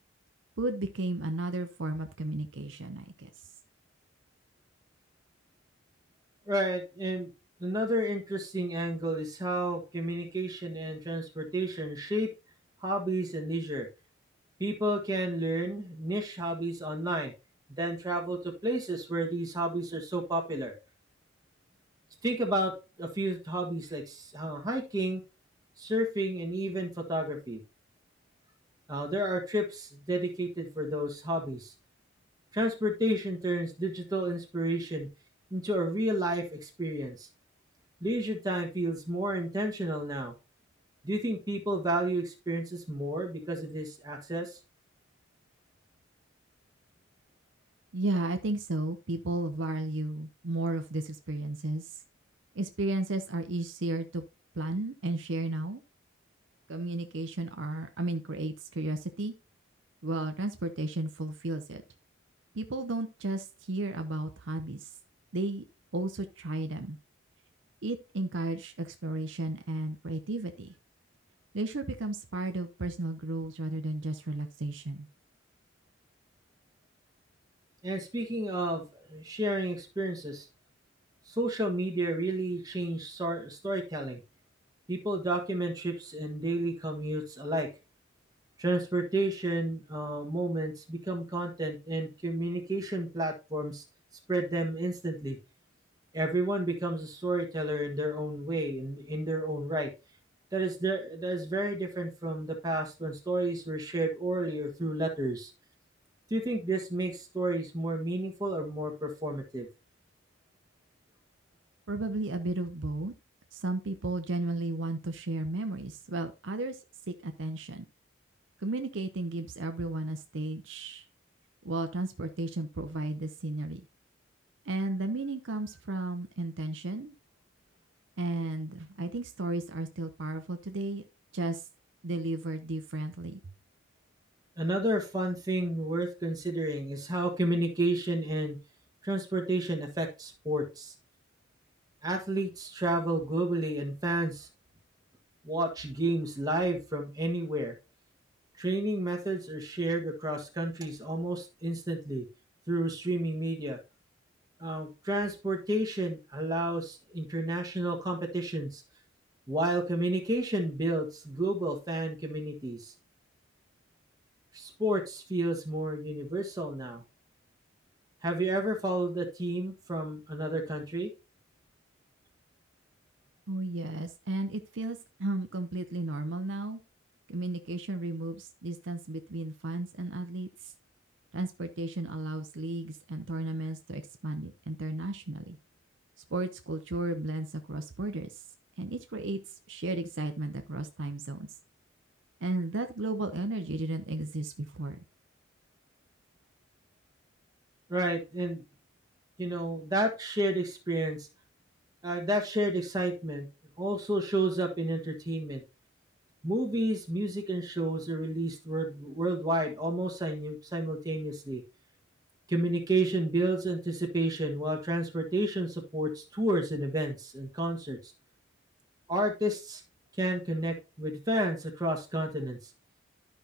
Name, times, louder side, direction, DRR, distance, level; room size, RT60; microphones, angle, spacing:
voice 1, 0.6-3.3 47.9-51.9 52.5-54.2 54.6-55.8 56.7-59.3 60.0-61.8 62.5-64.9 65.3-65.6 65.9-67.0 67.8-70.7 71.5-75.1 111.9-113.1 113.5-116.8 117.1-117.8 118.6-121.1 121.6-123.9 124.7-127.1 128.2-131.0 131.3-131.6 132.0-133.4 173.5-176.8 177.3-180.5 181.3-185.6 186.3-188.4 188.8-189.4 189.7-191.5 192.4-195.0, right 2 dB, 65° right, 7 dB, 0.7 m, -34 dB
voice 2, 6.5-7.3 7.6-12.3 12.8-13.9 14.6-17.3 17.8-20.7 22.2-22.7 23.0-25.2 25.8-27.6 28.9-31.7 32.5-35.1 35.5-37.3 38.0-40.3 41.0-44.6 77.8-80.5 81.3-84.2 84.9-87.7 88.6-93.8 94.3-95.4 96.1-99.9 100.5-105.5 106.3-109.7 134.6-138.6 139.0-140.9 142.0-144.5 145.4-147.7 148.6-152.2 152.7-153.8 154.6-158.8 159.5-162.9 164.5-167.0 168.2-171.1 197.9-198.6 199.4-201.3 202.0-203.5 203.8-205.6 206.4-211.6 212.5-218.1 219.1-219.8 220.2-222.6, right 1 dB, 20° right, 1 dB, 1.5 m, -31 dB
12.5 x 5.2 x 2.8 m, 0.30 s
head